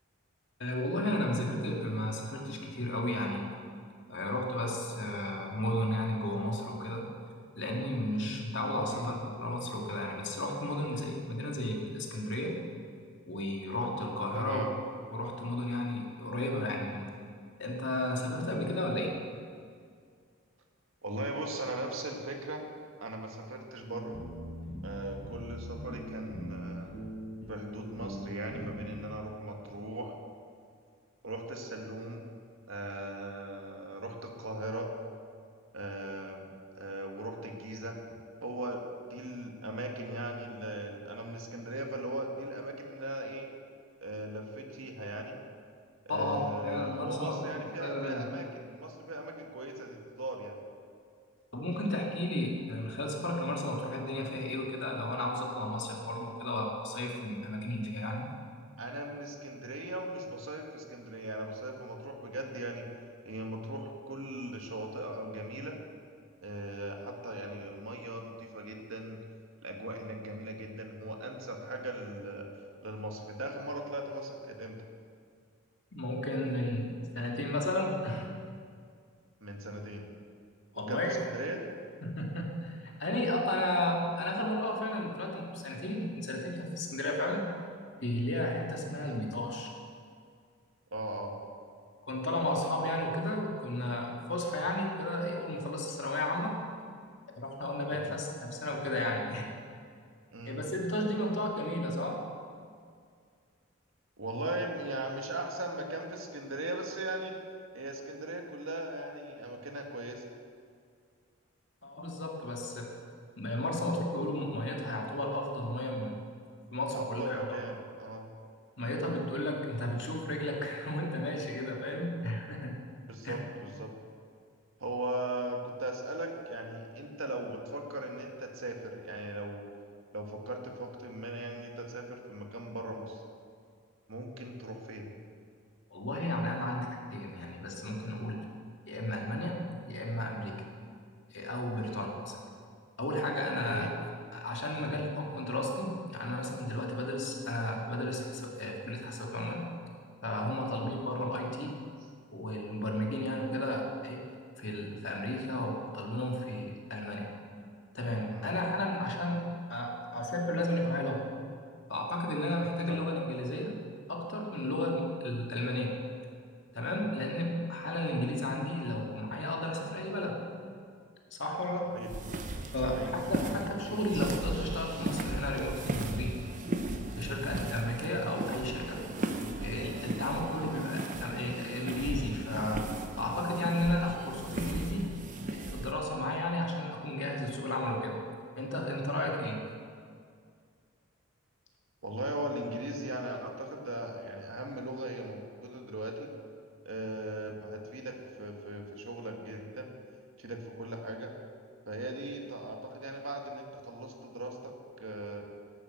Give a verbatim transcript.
أه والله أنا ما سافرت ما سافرتش كتير قوي يعني. أه رحت بس أه مدن يعني جوه مصر وكده، لأني مش متعود على السفر بره مصر وكده يعني. بس رحت مدن زي مدينة زي الإسكندرية، ورحت القاهرة، امم ورحت مدن يعني قريبة يعني منها. أنت سافرت قبل كده ولا إيه؟ والله بص، انا نفس الفكره. انا ما سافرتش بره. آه كل سفري كان آه في حدود مصر، يعني ما بين ان انا اروح مطروح، رحت السلوم، آه رحت القاهره، آه آه ورحت الجيزه. هو دي الاماكن، يعني اللي انا من اسكندريه، فاللي هو دي الاماكن اللي انا ايه آه لفيت فيها يعني. آه فعلا آه هو مرسى مصر يعني مطروح. فيها فيها آه اماكن مصر فيها اماكن كويسه تتزار يعني. طب ممكن تحكي لي آه، من خلال سفرك لمرسى مطروح الدنيا فيها إيه وكده، لو أنا عاوز أطلع مصيف برضه وكده وأصيف في الأماكن اللي فيها يعني. انا من اسكندريه ومش بصيف في اسكندريه، انا بصيف في مطروح بجد يعني. هي مطروح كل شواطئها جميله. آه، حتى يعني الميه نظيفه جدا. الاجواء هناك جميله جدا. هو انسب حاجه لل- للمصيف. انت اخر مره طلعت مصيف كانت امتى؟ ممكن من سنتين مثلا. من سنتين. وكان في والله. اسكندريه. أنا أنا أنا آخر مرة فعلا طلعت من سنتين من سنتين كانت في اسكندرية فعلا، في ليها حتة اسمها الميطاش. اه اه. كنت أنا مع أصحابي يعني وكده، كنا في فسحة يعني وكده، إيه أول ما خلصت الثانوية عامة رحنا قلنا بقى نفسح نفسنا وكده يعني. إيه امم بس الميطاش دي منطقة جميلة صح؟ والله يعني مش احسن مكان في اسكندريه، بس يعني هي اسكندريه كلها يعني اماكنها كويسه. أه بالظبط. بس مرسى مطروح بيقولوا ميتها يعتبر أفضل مية من في مصر كلها افضل يعتبر. مكان، اه. ميتها بتقول لك أنت بتشوف رجلك وأنت ماشي كده فاهم؟ بالظبط بالظبط. هو كنت أسألك، يعني انت لو بتفكر ان انت تسافر، يعني لو لو فكرت في وقت ما يعني ان انت تسافر في مكان بره مصر، ممكن تروح فين؟ والله يعني انا عندي حاجتين يعني، بس ممكن اقول يا اما المانيا يا اما امريكا، إيه، او بريطانيا مثلا. اول حاجه انا ليه؟ عشان مجال بحكم دراستي يعني، انا مثلا دلوقتي بدرس انا بدرس حساب آه، في كليه حسابات ومعلومات. فهم طالبين بره الاي تي والمبرمجين يعني وكده، ايه في ال... في امريكا وطالبينهم في المانيا. تمام. انا مم. انا عشان أ- اسافر لازم يبقى معايا لغه. فاعتقد ان انا محتاج اللغه الانجليزيه اكتر من اللغه الالمانيه. تمام، لان حالا الانجليزي عندي لو معايا اقدر اسافر اي بلد، صح ولا لا؟ صحيح صحيح. فحتى حتى في شغلي لو قدرت اشتغل في مصر هنا ريموتلي من البيت في شركه امريكيه او اي شركه، إيه، التعامل كله بيبقى إيه، انجليزي. فاعتقد يعني ان انا اخد كورسات انجليزي في الدراسه معايا يعني عشان اكون جاهز لسوق العمل وكده. انت انت رايك ايه؟ والله هو الانجليزي يعني اعتقد ده يعني اهم لغة هي موجودة دلوقتي. أه هتفيدك في في في شغلك جدا، تفيدك في كل حاجة. فهي دي ت- اعتقد يعني بعد ان انت خلصت دراستك،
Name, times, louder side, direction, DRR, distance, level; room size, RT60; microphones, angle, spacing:
voice 1, 0.6-3.5 4.1-7.1 7.6-12.6 13.3-14.6 15.1-17.1 17.6-19.1 46.1-48.3 51.5-58.3 75.9-78.3 80.7-81.1 82.0-87.5 88.0-89.7 92.1-96.5 97.4-99.5 100.5-102.2 111.8-113.0 113.4-116.2 116.7-117.6 118.8-122.7 123.2-123.4 135.9-138.4 138.9-140.6 141.3-142.4 143.0-143.9 144.3-149.7 150.2-151.8 152.3-154.2 154.6-157.3 157.9-161.3 161.9-163.8 164.1-166.0 166.7-170.4 171.3-171.9 172.7-173.0 173.3-176.3 177.2-179.0 179.6-182.9 183.2-185.1 185.5-188.2 188.6-189.6, left 1 dB, 60° left, 0 dB, 2.2 m, -33 dB
voice 2, 14.3-14.7 21.0-22.6 23.0-24.2 24.8-26.9 27.5-30.1 31.2-32.2 32.7-34.9 35.7-36.5 36.8-38.0 38.4-43.5 44.0-45.4 46.1-50.6 58.8-62.9 63.3-65.8 66.4-69.2 69.6-72.5 72.8-74.8 79.4-80.0 80.7-81.6 88.9-89.2 90.9-91.5 97.9-98.1 100.3-100.6 104.2-107.3 107.7-110.2 116.9-118.3 123.1-123.9 124.8-129.6 130.1-133.2 134.1-135.1 141.8-142.0 143.6-143.9 144.8-145.0 150.6-150.8 158.3-158.5 162.9-163.0 171.8-172.1 172.8-173.1 192.0-196.3 196.9-199.9 200.4-201.3 201.9-204.7 205.0-205.5, right 1 dB, 75° right, 3 dB, 1.8 m, -38 dB
sound 1, 23.8-29.0, equal, 85° left, 4.2 m, -41 dB
sound 2, 172.0-185.9, right 2 dB, 40° right, 0.8 m, -36 dB
11.5 x 9.4 x 7.9 m, 2.1 s
head